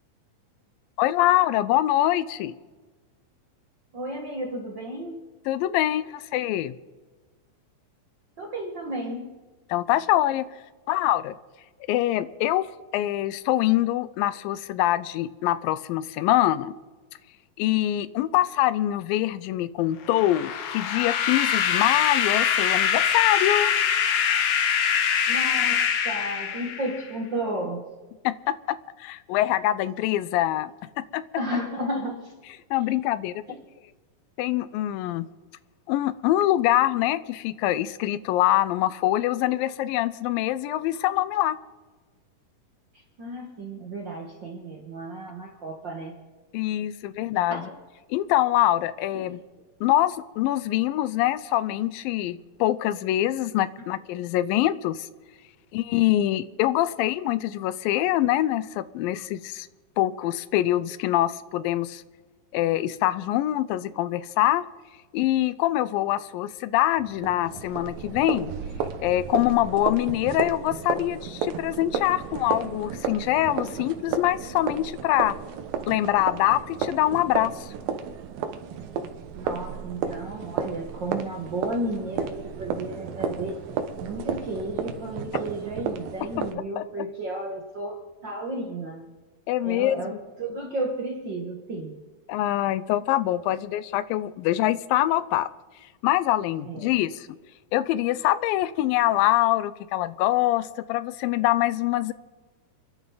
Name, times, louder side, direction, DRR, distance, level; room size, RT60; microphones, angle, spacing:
voice 1, 1.0-2.6 5.5-6.8 9.7-10.5 10.9-11.4 11.9-16.7 17.6-23.7 28.2-31.2 32.7-33.4 34.4-35.3 35.9-41.6 46.5-47.7 48.1-49.4 49.8-55.1 55.7-59.7 60.0-62.0 62.5-64.6 65.1-68.5 69.0-75.3 75.9-77.7 86.8-87.1 89.5-90.2 92.3-95.5 96.0-97.3 97.7-102.1, left 14 dB, 85° left, 16 dB, 2.3 m, -24 dB
voice 2, 3.9-5.2 8.4-9.3 25.3-27.8 31.4-32.3 33.5-33.6 43.2-46.2 47.5-47.7 49.1-49.2 79.3-83.6 84.0-88.0 88.2-89.0 89.6-90.1 90.4-92.0 96.6-96.9, right 1 dB, 50° right, 2 dB, 1.4 m, -33 dB
sound 1, 20.1-27.1, left 8 dB, 65° left, 2.2 m, -24 dB
sound 2, 66.9-86.5, right 7 dB, 80° right, 2.8 m, -33 dB
30.0 x 11.0 x 3.9 m, 1.3 s
omnidirectional pair, 4.1 m